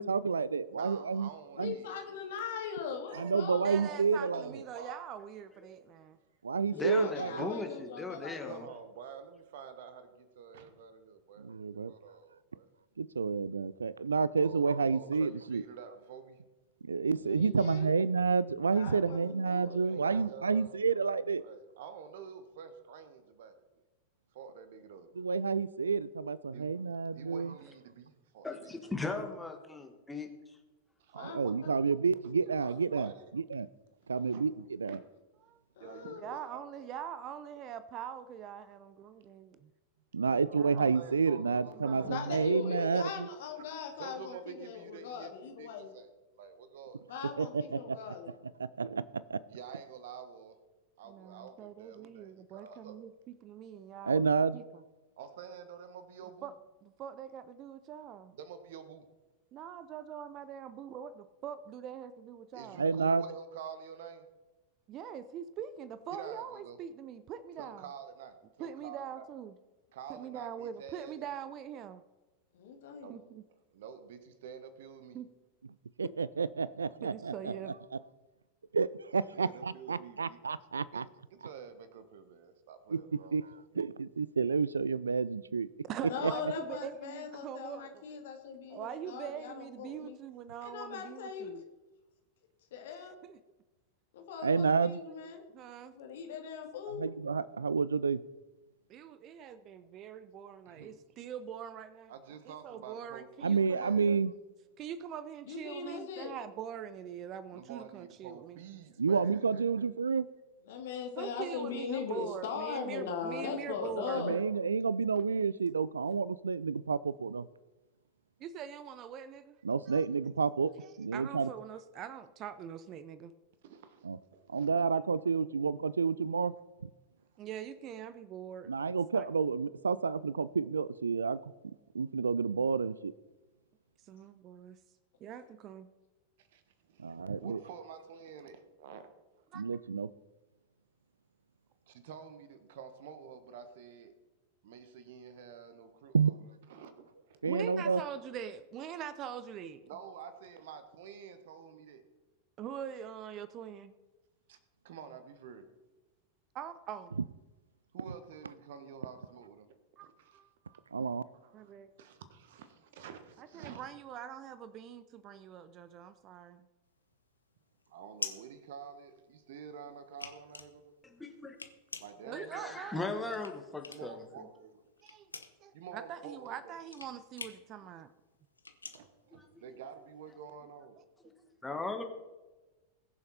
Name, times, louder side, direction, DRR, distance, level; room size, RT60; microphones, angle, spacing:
voice 1, 0.0-1.3 1.6-1.7 3.2-4.4 6.4-7.5 11.4-11.9 13.0-15.6 16.9-21.4 25.2-27.5 31.3-33.7 34.1-34.5 34.8-35.0 40.1-43.3 47.4-48.0 48.6-49.0 49.3-49.4 54.0-54.6 62.8-63.2 76.0-77.7 78.7-81.0 82.9-83.0 83.3-83.4 83.7-85.7 86.2-86.3 94.4-95.0 97.0-98.2 103.4-104.3 109.0-110.2 114.1-117.5 119.6-120.7 121.0-121.5 124.0-124.2 124.5-126.5 128.7-131.4 131.9-133.1 137.0-137.6 139.5-140.1 146.1-146.3 147.4-148.0 160.9-161.2, right 5 dB, 75° right, 20 dB, 0.3 m, -30 dB
voice 2, 0.7-2.2 3.1-5.0 8.4-12.7 14.4-14.6 14.9-16.4 19.9-20.7 21.4-23.8 24.3-25.1 26.5-26.7 27.1-28.9 31.0-31.5 32.5-33.2 34.0-34.4 34.8-35.0 35.8-36.2 36.5-36.6 40.8-42.1 43.5-43.7 43.9-45.3 45.6-46.1 46.3-47.0 49.5-50.5 51.0-53.0 55.2-56.5 58.3-59.0 62.5-64.3 66.1-66.8 67.6-69.3 69.9-71.2 73.0-73.2 73.7-75.2 79.3-80.5 80.9-81.0 81.3-83.6 86.8-86.9 100.6-100.9 102.1-104.1 107.5-109.9 115.1-115.2 123.6-124.9 136.4-139.1 141.9-144.1 144.6-147.4 149.8-152.0 154.5-154.6 154.8-155.6 157.9-159.7 160.0-160.8 161.4-161.7 162.0-163.9 167.9-170.9 172.0-173.1 173.9-174.8 175.7-176.8 178.9-181.0, right 7 dB, 55° right, 11 dB, 1.4 m, -49 dB
voice 3, 1.6-3.7 6.7-8.6 17.2-17.9 18.7-19.8 31.1-31.4 35.8-36.3 42.0-45.9 47.1-48.3 72.5-73.2 86.0-90.2 90.6-91.5 92.7-93.2 94.1-95.4 95.9-97.1 105.5-106.3 110.6-114.4, left 6 dB, 55° left, 3 dB, 2.4 m, -40 dB
voice 4, 3.6-6.2 35.4-35.6 36.2-39.7 40.2-40.9 41.7-42.3 51.1-53.1 53.4-54.8 56.4-56.5 56.8-58.3 59.5-62.8 64.9-67.9 68.6-69.5 70.1-72.0 73.1-73.4 75.1-75.3 77.0-77.7 85.8-88.0 88.7-91.6 93.2-93.4 95.5-95.9 98.9-102.1 102.4-104.2 104.8-108.6 111.2-114.4 118.4-119.6 119.9-120.1 120.8-123.3 127.4-128.7 129.1-129.3 134.1-134.8 135.2-135.9 139.5-139.6 147.4-149.9 152.6-153.9 156.5-157.1 160.0-160.5 161.5-161.9 163.4-166.7 172.3-173.0 175.0-175.3 175.6-178.1, right 9 dB, 35° right, 14 dB, 0.6 m, -43 dB
voice 5, 6.7-8.7 28.4-30.3 171.0-171.6 172.4-174.5 179.3-179.4 181.6-182.0, left 3 dB, 10° left, 4 dB, 1.9 m, -38 dB
sound 1, 166.9-169.4 169.8-174.3 174.6-180.1, left 4 dB, 80° left, 0.9 m, -45 dB
21.0 x 7.2 x 4.3 m, 1.1 s
figure-of-eight pair, 90°, 0 cm